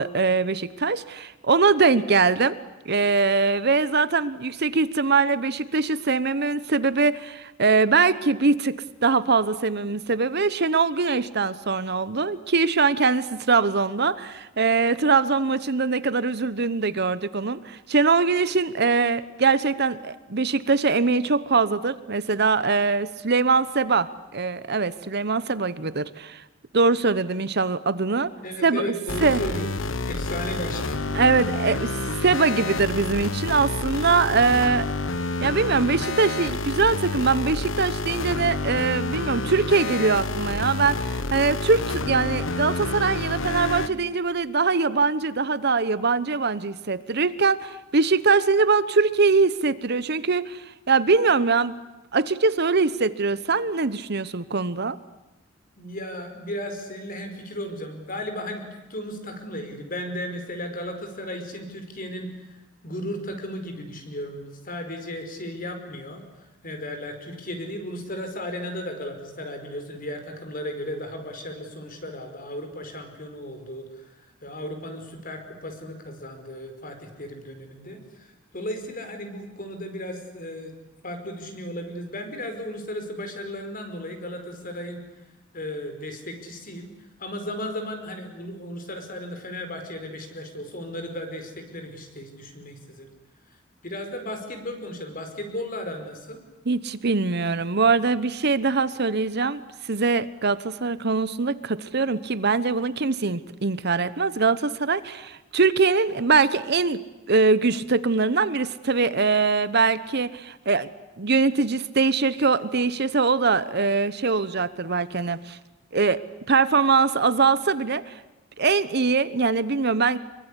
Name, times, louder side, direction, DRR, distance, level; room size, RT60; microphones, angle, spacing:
voice 1, 0.0-2.6 2.8-8.7 9.0-26.4 26.7-28.3 28.6-28.8 29.2-29.4 31.1-32.0 32.2-34.9 35.4-51.8 52.1-55.0 96.7-99.6 99.9-107.0 107.3-110.9 111.2-115.6 115.9-116.2 116.5-118.1 118.6-120.2, right 4 dB, 55° right, 15 dB, 1.0 m, -22 dB
voice 2, 28.4-31.0 55.8-58.6 58.9-62.6 62.8-80.7 81.0-85.0 85.5-86.9 87.2-93.1 93.8-96.4, left 1 dB, 45° left, 6 dB, 5.0 m, -35 dB
sound 1, 29.1-43.9, left 2 dB, 80° left, 1.4 m, -29 dB
25.0 x 23.0 x 9.9 m, 0.98 s
head